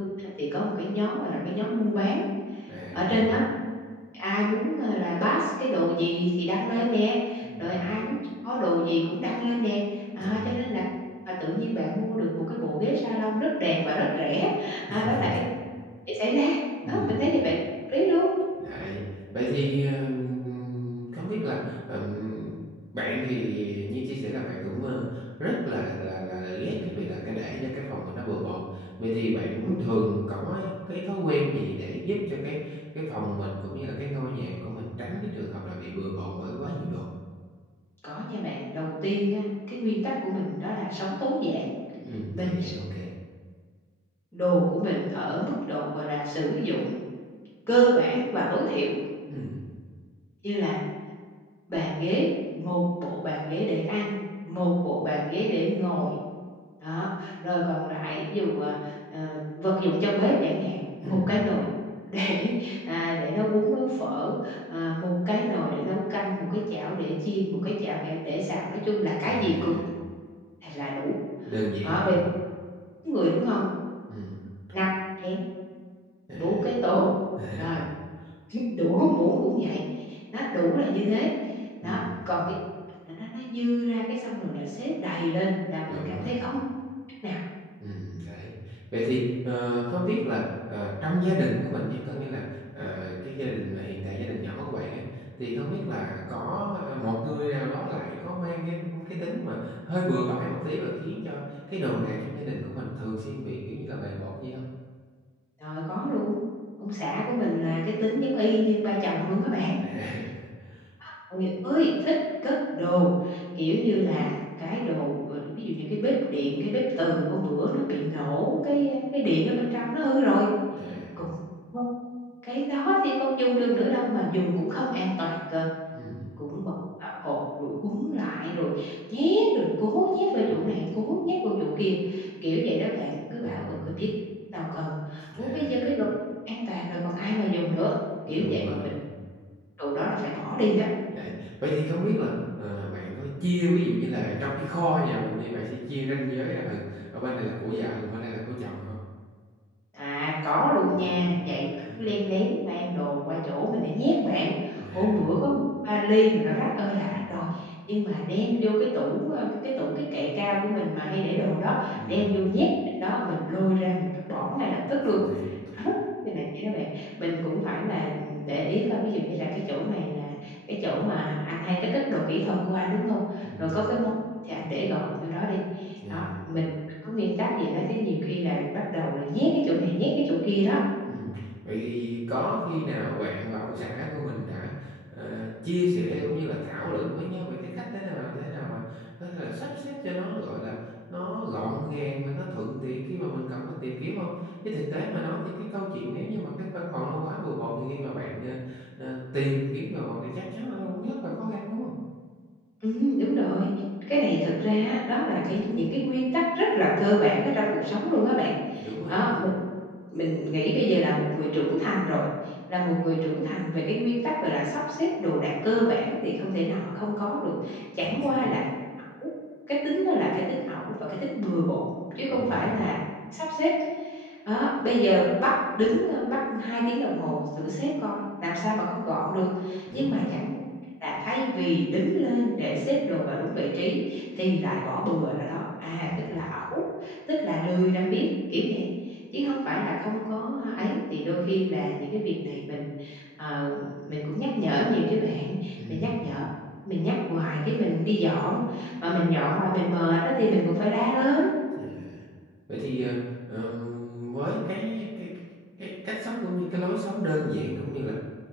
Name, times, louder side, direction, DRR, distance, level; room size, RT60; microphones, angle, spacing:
voice 1, 0.4-2.2 2.5-3.4 4.2-8.2 8.4-10.8 11.4-15.4 16.1-16.6 16.9-17.5 17.9-18.3 29.6-29.7 38.0-41.7 42.3-42.7 44.3-47.0 47.7-49.0 50.4-50.8 51.7-54.2 54.4-56.1 56.8-61.6 62.1-69.8 70.6-71.1 71.4-71.5 71.8-72.2 73.0-73.7 74.7-74.8 75.2-75.4 76.3-77.1 77.6-77.8 78.5-82.0 82.2-82.5 83.1-86.6 87.2-87.4 105.6-106.4 106.8-109.8 111.0-112.1 112.4-120.5 121.2-121.4 121.7-121.9 122.4-125.7 126.4-134.1 134.5-136.1 136.5-137.9 138.3-138.9 139.8-140.9 149.9-151.7 152.0-162.7 163.0-165.9 166.2-174.1 174.4-176.7 177.0-178.6 178.9-180.8 202.8-203.7 204.1-209.5 210.1-218.6 219.7-221.9 222.1-223.0 223.3-230.6 231.0-246.4 246.8-251.5, equal, 10° left, -8 dB, 1.2 m, -26 dB
voice 2, 2.7-3.4 7.4-7.7 10.2-10.5 14.9-15.3 16.8-17.2 18.6-19.0 19.3-22.6 22.9-37.1 42.1-43.1 49.3-49.6 61.0-61.3 69.2-69.8 71.5-72.2 74.1-74.5 76.3-76.7 77.4-77.8 78.2-78.3 81.8-82.2 85.9-86.3 87.8-104.6 109.8-110.9 120.8-121.2 125.9-126.3 133.4-133.7 135.3-135.7 138.4-139.0 141.1-149.0 151.8-152.0 154.8-155.2 162.0-162.3 165.7-165.8 173.4-173.7 176.0-176.4 181.1-201.9 208.8-209.2 218.0-218.5 222.3-222.6 229.9-230.3 236.0-236.3 245.8-246.1 251.8-252.2 252.7-255.3 255.8-258.1, equal, 20° right, -9 dB, 0.6 m, -31 dB
4.5 x 3.2 x 2.4 m, 1.6 s
head